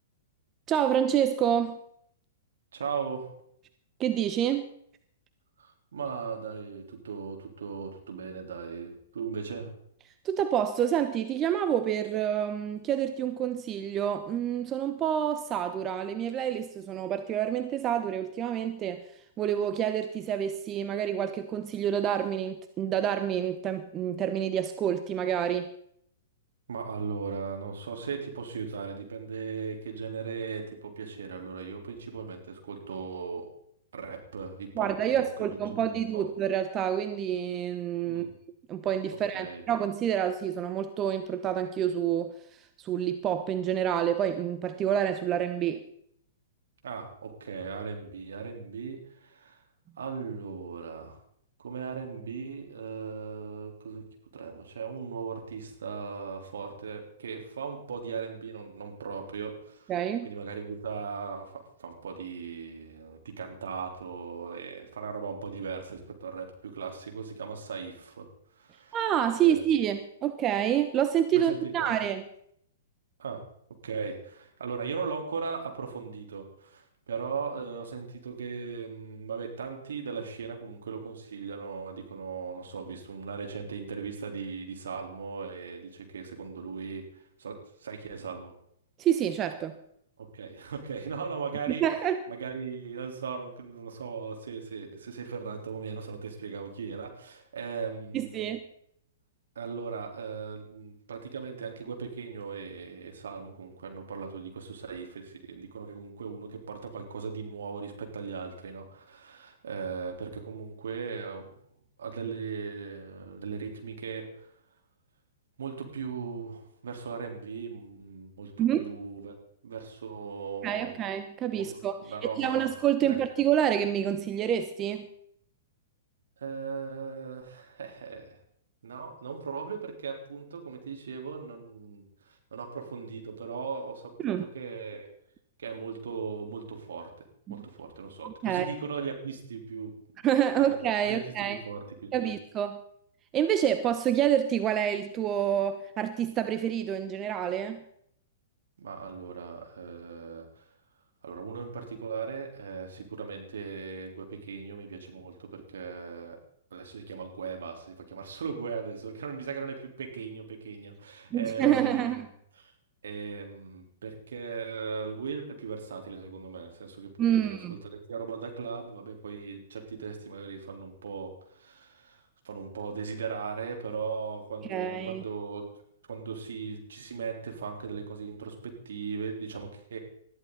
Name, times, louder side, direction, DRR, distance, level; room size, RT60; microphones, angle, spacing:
voice 1, 0.7-1.8 4.0-4.7 10.2-25.7 34.8-38.3 38.7-45.8 59.9-60.3 68.9-72.2 89.0-89.8 91.7-92.2 98.1-98.6 118.6-118.9 120.6-125.1 134.2-134.5 137.5-137.6 138.2-138.7 140.2-141.6 142.1-142.8 143.3-147.8 161.3-162.3 167.2-167.8 174.7-175.2, right 10 dB, 30° right, 10 dB, 1.1 m, -28 dB
voice 2, 2.7-3.3 5.6-9.7 26.7-33.4 33.9-36.3 38.1-38.3 39.1-39.6 46.8-49.6 50.0-51.2 51.6-54.0 54.3-59.9 60.2-68.3 68.5-69.0 69.4-69.6 71.3-71.9 73.2-73.4 73.8-88.5 90.3-91.9 92.3-98.5 99.6-111.5 112.0-114.5 115.6-119.3 119.6-121.0 121.5-122.7 123.0-123.2 126.4-128.4 128.8-135.1 135.6-137.1 137.5-139.9 140.6-140.7 141.0-142.3 148.8-150.6 151.2-156.4 156.7-162.1 162.6-162.7 163.0-167.6 167.9-175.6 176.1-180.0, right 5 dB, 70° right, 3 dB, 3.9 m, -38 dB
20.5 x 14.0 x 4.1 m, 0.69 s
figure-of-eight pair, 110°, 0 cm